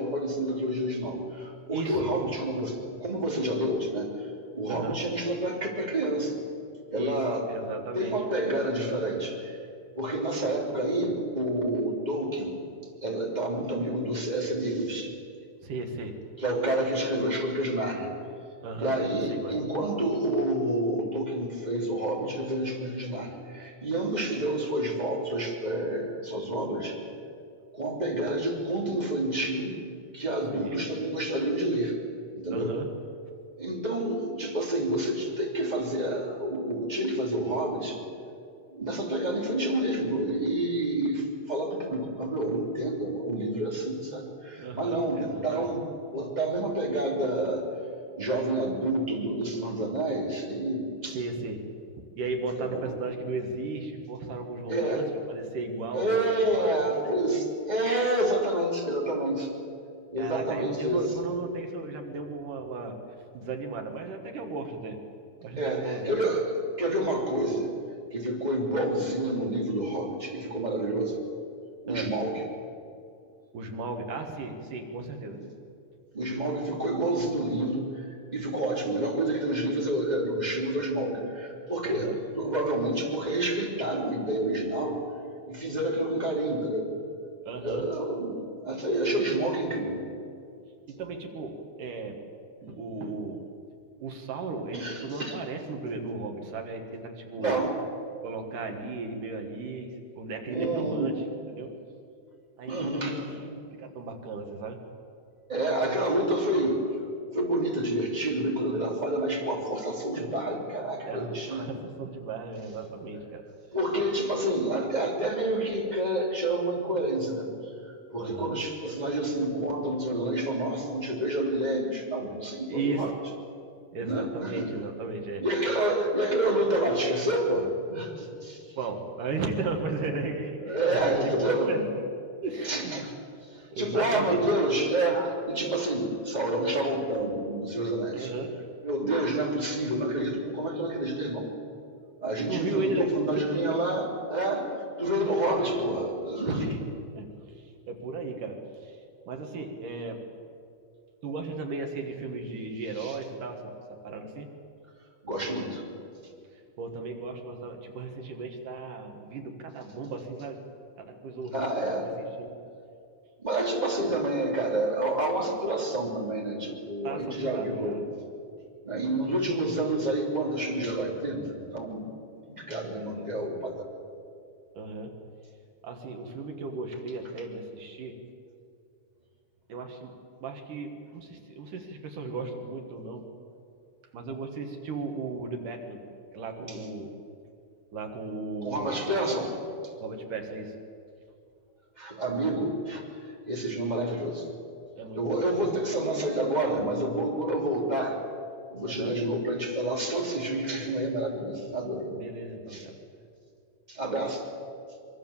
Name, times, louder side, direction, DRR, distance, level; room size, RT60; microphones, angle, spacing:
voice 1, 0.0-4.1 4.5-6.4 6.9-7.5 7.9-9.6 10.0-12.6 13.0-15.1 16.4-18.1 18.8-27.0 27.7-29.8 30.1-32.0 32.4-32.8 33.6-38.0 38.7-45.8 46.1-47.7 48.2-51.2 52.6-53.0 54.7-55.1 55.9-59.5 60.1-61.1 65.6-67.7 68.1-71.2 71.8-72.4 75.3-75.4 76.1-78.1 78.3-85.0 85.5-86.9 87.6-90.0 94.7-95.4 97.4-97.8 100.5-101.2 102.7-103.4 105.5-106.9 107.3-111.7 113.7-117.5 118.1-123.1 124.0-124.7 125.4-128.6 130.6-131.7 132.6-133.1 133.5-138.3 138.8-141.5 142.2-146.7 153.0-153.2 155.2-155.8 161.5-162.1 163.4-168.0 168.8-172.0 172.5-173.8 186.7-186.8 188.6-189.6 192.0-193.0 193.5-194.5 195.1-198.2 198.7-202.1 202.7-202.9 203.9-204.5, right 1 dB, 15° right, -1 dB, 3.5 m, -29 dB
voice 2, 1.7-2.1 4.7-5.0 7.0-8.2 15.6-16.2 18.6-19.0 19.3-19.6 30.5-30.8 32.5-32.9 44.6-45.7 51.1-51.7 52.2-56.8 60.2-63.0 63.3-65.0 65.4-66.2 71.9-72.1 73.5-75.4 81.8-82.2 87.5-87.9 90.9-92.2 92.6-93.5 94.0-97.6 98.2-101.8 102.6-104.8 111.1-113.4 118.2-118.5 122.7-123.1 123.9-125.5 128.8-131.9 132.4-133.0 133.7-134.6 138.1-138.6 142.5-143.8 145.6-145.8 146.5-146.7 147.1-149.0 149.3-150.2 151.2-153.8 154.0-154.5 156.8-160.6 161.0-161.8 162.0-162.1 162.4-162.5 167.0-168.0 173.0-173.3 174.8-175.1 175.8-178.2 179.7-180.1 180.4-183.3 184.1-186.0 186.3-187.2 187.9-189.1 190.0-190.8 195.0-195.9 198.9-199.2 202.1-203.0, right 3 dB, 90° right, 4 dB, 3.6 m, -35 dB
25.0 x 24.0 x 7.4 m, 2.4 s
omnidirectional pair, 3.6 m